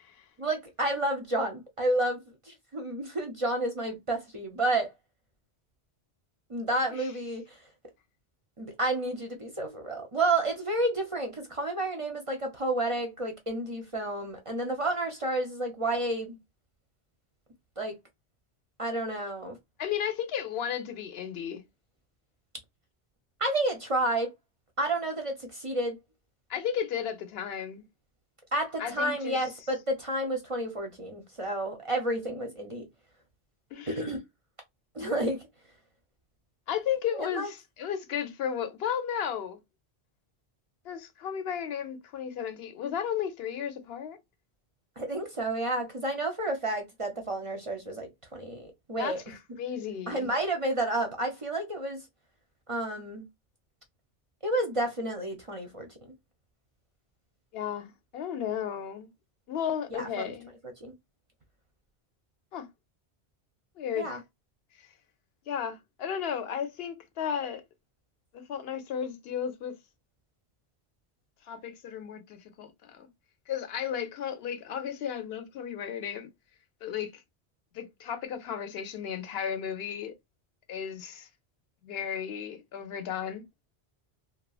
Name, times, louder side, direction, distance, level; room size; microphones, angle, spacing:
voice 1, 0.4-4.9 6.5-7.6 8.6-16.4 17.8-17.9 18.8-19.6 23.4-24.3 24.8-26.0 28.5-32.8 33.9-34.2 34.9-35.4 37.1-37.5 45.0-49.2 50.1-52.0 52.7-53.2 54.4-55.9 59.9-60.3 60.8-60.9 63.9-64.2, right 1 dB, 40° right, 0.6 m, -30 dB
voice 2, 19.8-21.6 26.5-27.8 28.8-29.4 33.7-34.0 36.7-39.6 40.8-44.2 49.0-50.3 57.5-59.1 59.5-60.5 62.5-62.7 63.8-64.2 65.5-67.6 68.3-69.7 71.5-73.1 73.5-76.3 76.8-77.1 77.7-80.1 80.7-81.3 81.8-83.4, left 8 dB, 75° left, 0.8 m, -34 dB
2.7 x 2.4 x 2.3 m
omnidirectional pair, 1.1 m